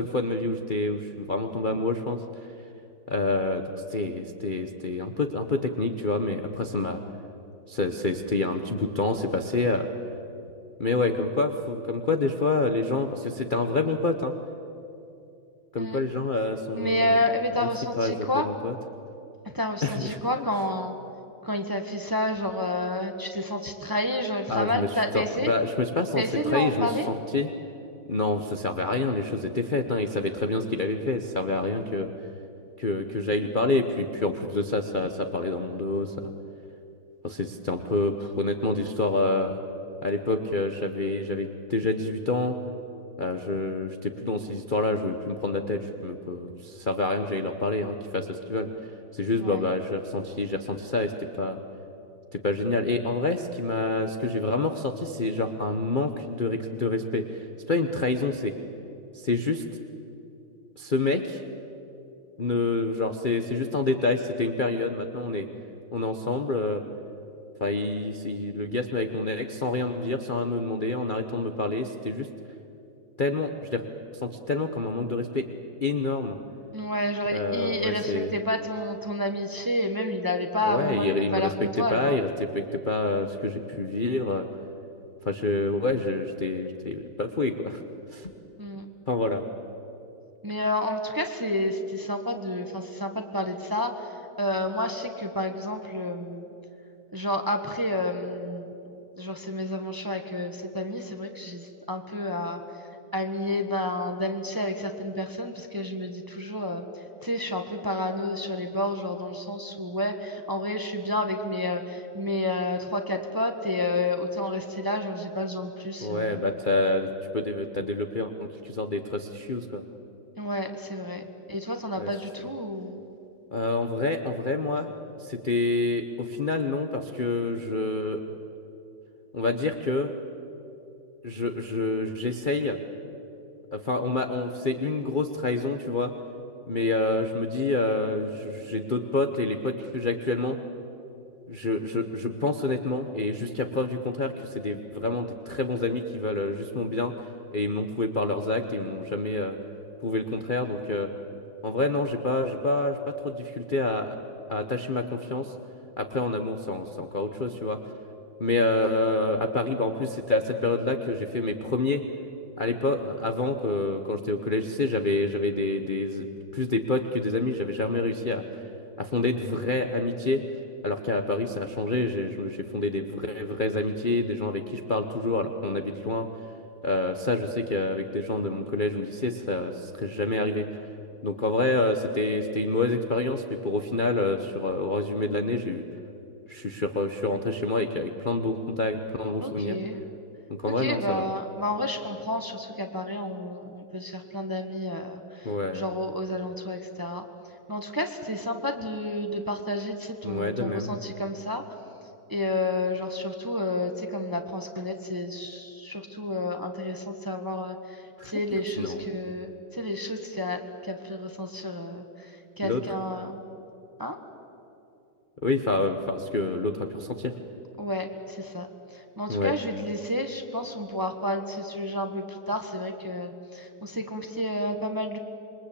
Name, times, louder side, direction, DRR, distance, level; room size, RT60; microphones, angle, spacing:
voice 1, 0.0-2.2 3.1-3.6 3.9-7.0 7.7-9.9 10.8-14.3 15.7-17.2 17.5-17.7 18.0-18.7 19.8-20.4 24.5-27.5 28.1-32.1 32.8-36.3 37.2-39.6 40.0-42.6 43.2-48.7 49.1-51.6 52.3-58.5 59.1-59.6 60.8-61.4 62.4-65.5 65.9-66.8 67.6-72.3 73.2-73.8 74.2-75.5 75.8-76.4 77.3-78.3 80.7-84.5 85.2-87.8 88.1-88.3 89.1-89.4 116.0-119.8 122.0-122.1 123.5-124.9 125.2-128.2 129.3-130.1 131.2-132.8 133.7-136.1 136.7-140.6 141.5-147.1 147.5-149.6 150.0-151.1 151.6-153.0 153.2-154.2 154.5-155.5 156.0-157.8 158.4-162.0 162.6-166.3 166.5-168.6 169.0-170.4 170.8-176.3 176.8-180.7 181.2-185.8 186.5-189.8 190.5-191.3 195.4-195.8 200.2-200.9 208.2-208.3 208.8-209.1 212.6-212.8 215.4-217.3 219.3-219.5, left 2 dB, 35° left, 6 dB, 0.9 m, -27 dB
voice 2, 16.7-18.5 19.5-20.9 21.4-25.5 26.1-27.1 49.3-49.6 76.7-81.5 81.8-82.2 88.6-88.9 90.4-93.9 94.4-96.4 97.1-98.7 99.2-102.6 103.1-106.8 107.2-116.4 120.4-121.2 121.5-123.0 189.4-190.0 190.6-197.2 197.7-201.6 202.3-210.6 210.9-212.0 212.6-213.4 214.0-214.2 217.8-218.7 219.2-225.2, left 1 dB, 10° right, 5 dB, 1.2 m, -30 dB
27.0 x 22.5 x 8.6 m, 2.7 s
omnidirectional pair, 2.2 m